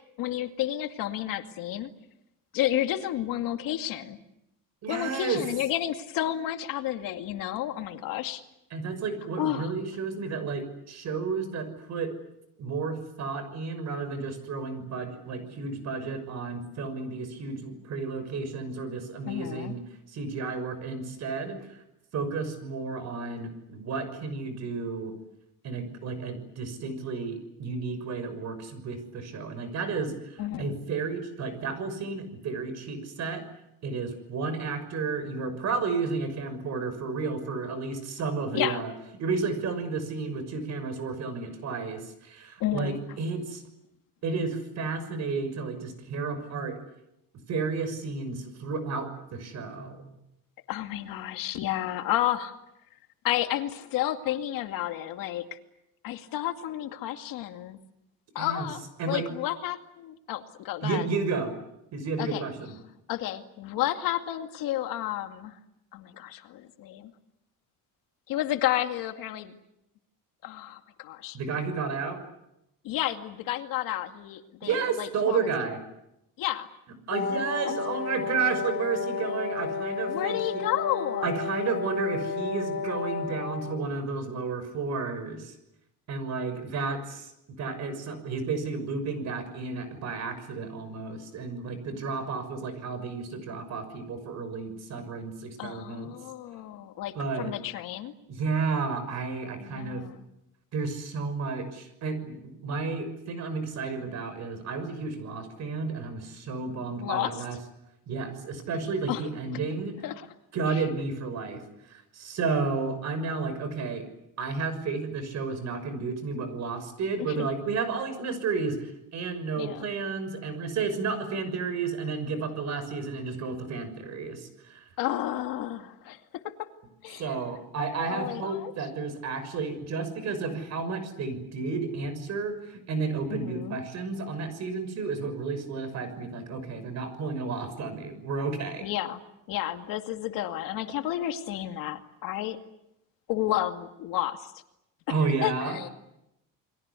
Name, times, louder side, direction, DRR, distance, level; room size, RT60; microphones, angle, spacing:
voice 1, 0.2-1.9 2.5-4.2 4.9-8.4 9.4-9.7 19.2-19.8 30.4-30.8 38.5-38.8 42.6-43.0 50.7-52.5 53.2-55.5 56.0-57.8 58.3-61.1 62.2-62.5 63.1-65.6 65.9-67.1 68.3-69.6 70.4-71.4 72.8-75.5 76.4-76.7 77.6-78.0 80.1-81.3 95.6-98.1 99.6-100.2 107.0-107.4 109.1-109.2 110.0-110.3 110.7-110.8 117.4-117.5 119.6-119.8 125.0-126.7 127.0-127.3 128.1-128.7 133.3-133.8 138.8-139.2 139.5-142.6 143.3-144.5 145.4-145.9, left 13 dB, 70° left, 6 dB, 2.4 m, -31 dB
voice 2, 4.8-5.4 8.7-12.1 12.6-19.8 20.1-21.8 22.1-25.1 25.6-33.4 33.8-38.9 39.2-43.6 44.2-46.8 47.5-50.1 58.4-58.7 59.0-59.2 60.8-61.5 61.9-62.8 71.3-72.2 74.6-75.8 77.1-80.6 81.2-85.5 86.1-87.3 87.6-96.1 97.1-97.5 98.3-100.0 100.7-107.6 108.1-110.0 110.5-111.6 111.9-114.0 114.4-124.8 127.2-138.8 145.1-145.8, right 4 dB, 50° right, 11 dB, 6.3 m, -32 dB
Wind instrument woodwind instrument, 77.1-83.9, left 5 dB, 30° left, 4.7 m, -32 dB
29.5 x 22.0 x 8.4 m, 0.85 s
cardioid pair, 150°, 35 cm